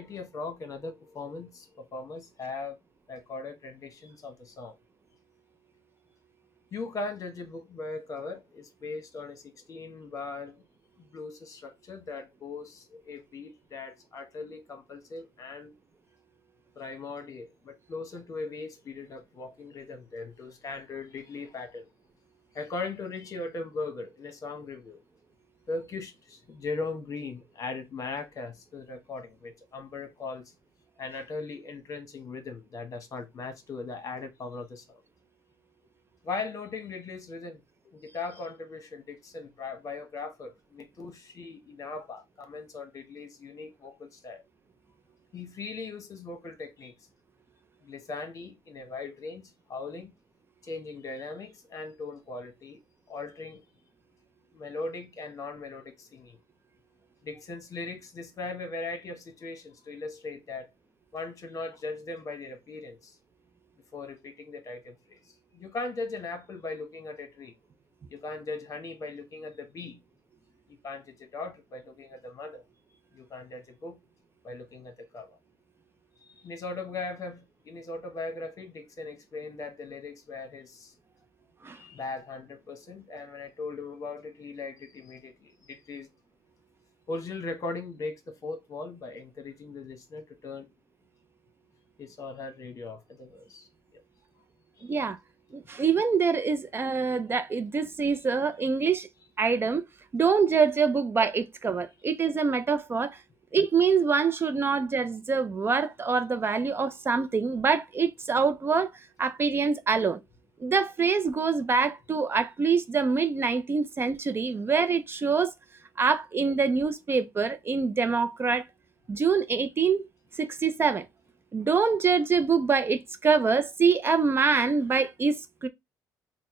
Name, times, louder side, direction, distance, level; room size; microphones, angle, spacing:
voice 1, 0.0-2.8 3.1-4.7 6.7-10.6 11.1-15.7 16.7-21.9 22.5-25.0 25.7-30.5 31.0-35.0 36.2-37.6 37.9-44.4 45.3-46.9 47.8-50.1 50.6-52.8 53.1-53.6 54.5-56.4 57.2-60.7 61.1-63.2 63.9-67.5 68.1-70.0 70.7-72.6 73.1-74.0 74.4-75.4 76.4-80.9 81.7-86.1 87.1-90.7 92.0-94.0 94.8-94.9, left 3 dB, 45° left, 1.1 m, -39 dB
voice 2, 94.8-95.2 95.5-99.1 99.4-99.8 100.1-103.2 103.5-108.9 109.2-110.2 110.6-115.5 116.0-118.6 119.1-120.1 120.4-121.1 121.5-125.7, right 5 dB, 30° right, 0.4 m, -25 dB
4.0 x 2.1 x 3.1 m
cardioid pair, 90°, 8 cm